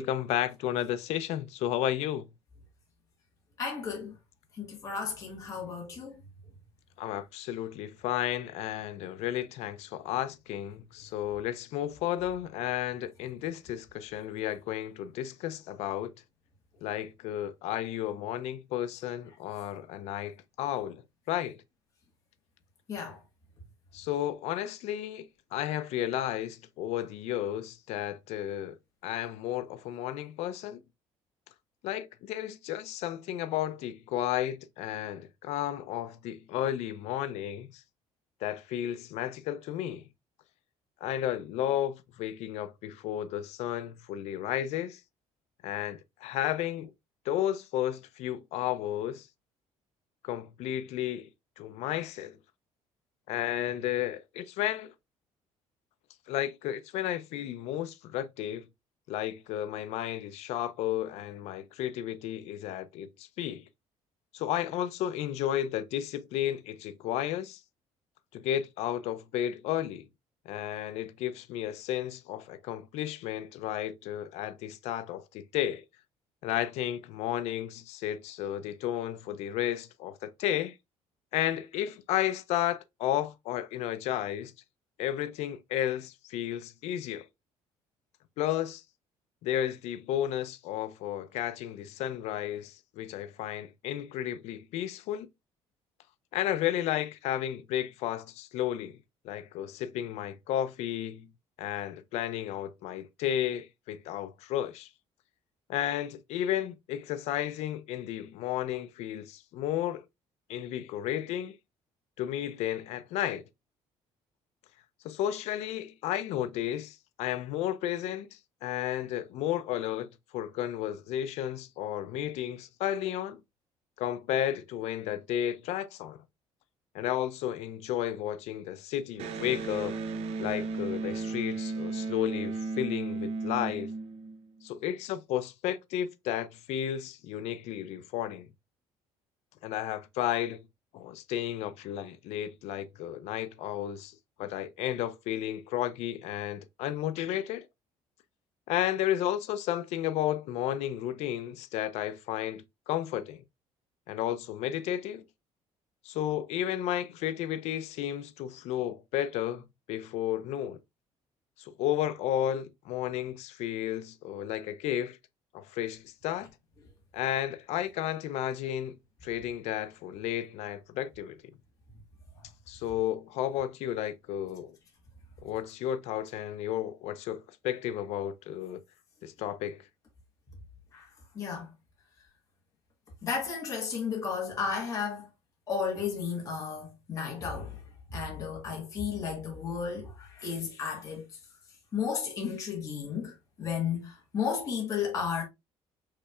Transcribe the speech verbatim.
Welcome back to another session. So, how are you? I'm good. Thank you for asking. How about you? I'm absolutely fine and uh, really thanks for asking. So, let's move further. And in this discussion, we are going to discuss about like, uh, are you a morning person or a night owl? Right. Yeah. So, honestly, I have realized over the years that uh, I am more of a morning person. Like, there is just something about the quiet and calm of the early mornings that feels magical to me. And I love waking up before the sun fully rises and having those first few hours completely to myself. And uh, it's when like uh, it's when I feel most productive, like uh, my mind is sharper and my creativity is at its peak. So I also enjoy the discipline it requires to get out of bed early, and it gives me a sense of accomplishment right uh, at the start of the day. And I think mornings sets uh, the tone for the rest of the day. And if I start off or energized, everything else feels easier. Plus, there is the bonus of uh, catching the sunrise, which I find incredibly peaceful. And I really like having breakfast slowly, like uh, sipping my coffee and planning out my day without rush. And even exercising in the morning feels more invigorating to me than at night. So, socially, I notice I am more present and more alert for conversations or meetings early on compared to when the day drags on. And I also enjoy watching the city wake up, like uh, the streets uh, slowly filling with life. So, it's a perspective that feels uniquely rewarding. And I have tried uh, staying up li- late like uh, night owls, but I end up feeling groggy and unmotivated. And there is also something about morning routines that I find comforting and also meditative. So even my creativity seems to flow better before noon. So overall, mornings feels uh, like a gift, a fresh start, and I can't imagine trading that for late night productivity. So how about you? Like, uh, what's your thoughts and your what's your perspective about uh, this topic? Yeah. That's interesting because I have always been a night owl and uh, I feel like the world is at its most intriguing when most people are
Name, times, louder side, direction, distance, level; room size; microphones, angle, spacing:
voice 1, 0.0-2.3 7.0-16.1 16.8-21.0 21.3-21.6 23.9-28.8 29.0-30.8 31.8-37.8 38.4-40.0 41.0-45.0 45.6-46.9 47.3-49.3 50.2-51.3 51.6-52.4 53.3-54.9 56.3-58.6 59.1-63.6 64.3-67.6 68.3-70.0 70.5-75.8 76.4-80.8 81.3-84.5 85.0-87.2 88.4-88.8 89.4-95.3 96.3-99.0 99.2-101.3 101.6-104.9 105.7-110.0 110.5-111.6 112.2-113.4 115.0-118.3 118.6-123.4 124.0-126.2 126.9-130.0 130.4-133.9 134.6-138.5 139.6-140.6 140.9-147.7 148.7-153.4 154.1-155.2 156.0-160.8 161.6-165.2 165.5-166.5 167.1-169.0 169.2-171.4 172.7-174.8 175.4-178.8 179.2-179.9, left 12 dB, 70° left, 0.5 m, -33 dB
voice 2, 3.6-4.2 4.5-6.2 22.9-23.2 180.9-181.1 181.3-181.7 183.2-185.3 185.7-187.8 188.1-191.2 191.9-195.4, left 6 dB, 30° left, 1.4 m, -33 dB
Electric guitar, 129.2-134.6, right 3 dB, 60° right, 0.7 m, -34 dB
5.7 x 3.2 x 2.3 m
cardioid pair, 180°, 12 cm